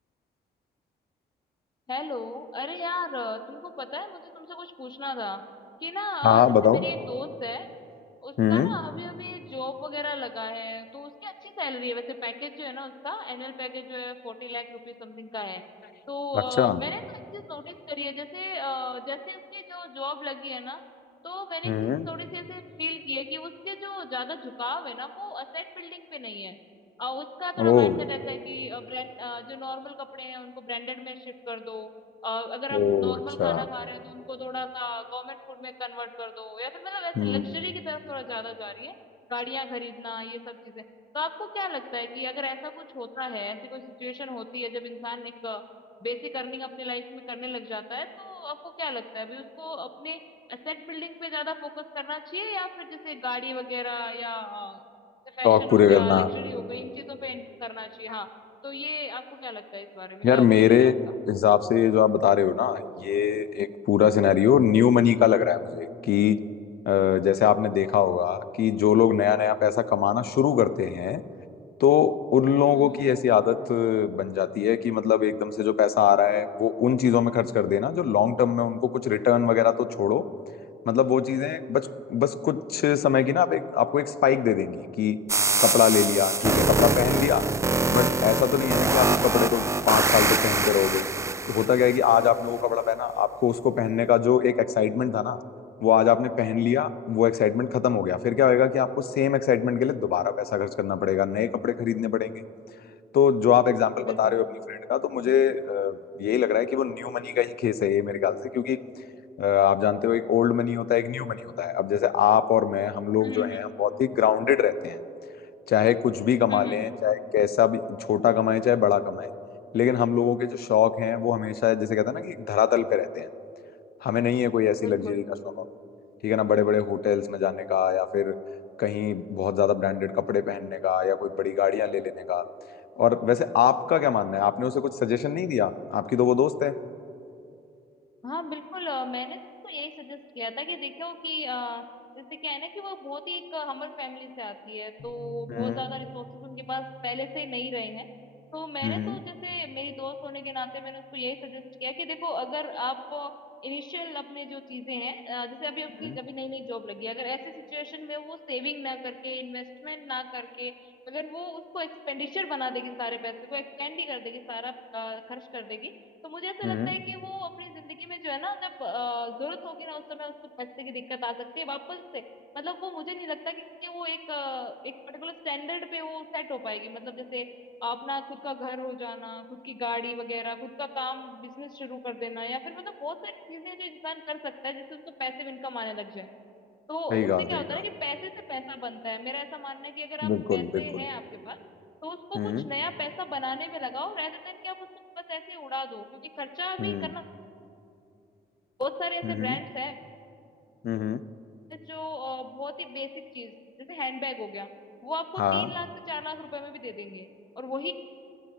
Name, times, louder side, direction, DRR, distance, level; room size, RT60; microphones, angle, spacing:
voice 1, 1.9-5.4 5.8-7.7 8.2-15.6 16.1-17.0 17.3-20.8 21.2-26.6 27.0-31.9 32.2-38.9 39.3-40.8 41.1-45.6 46.0-50.2 50.5-54.8 55.3-58.3 58.6-60.9 72.7-73.0 86.4-86.8 104.0-104.4 113.2-113.6 116.5-117.0 124.8-125.2 138.2-139.4 139.6-141.8 142.1-148.1 148.5-153.3 153.6-160.7 161.1-165.9 166.2-172.2 172.5-177.5 177.8-186.3 186.9-191.6 192.0-194.8 195.2-197.2 198.8-199.9 201.7-203.5 203.8-204.7 205.0-207.3 207.6-207.9, left 3 dB, 25° left, 11 dB, 0.8 m, -35 dB
voice 2, 6.2-6.9 8.4-8.7 16.3-16.8 21.6-22.1 27.6-28.0 32.7-33.7 37.2-37.5 55.4-56.3 60.2-61.0 61.3-66.4 66.9-71.2 71.8-80.3 80.9-85.2 85.6-87.4 87.9-91.1 91.5-95.4 95.8-102.4 103.1-108.8 109.4-115.0 115.7-119.3 119.7-123.3 124.0-125.2 126.2-128.4 128.8-132.5 133.0-136.7 145.5-145.8 148.8-149.2 166.6-166.9 187.1-187.8 190.2-191.0 192.3-192.6 196.8-197.1 199.2-199.6 200.8-201.2 205.4-205.7, left 9 dB, 60° left, 17 dB, 0.4 m, -23 dB
sound 1, 85.3-92.3, right 3 dB, 15° right, 0.4 m, -24 dB
Bass guitar, 145.0-151.2, right 4 dB, 80° left, 1.9 m, -51 dB
14.5 x 7.2 x 5.7 m, 2.6 s
supercardioid pair, 55°, 18 cm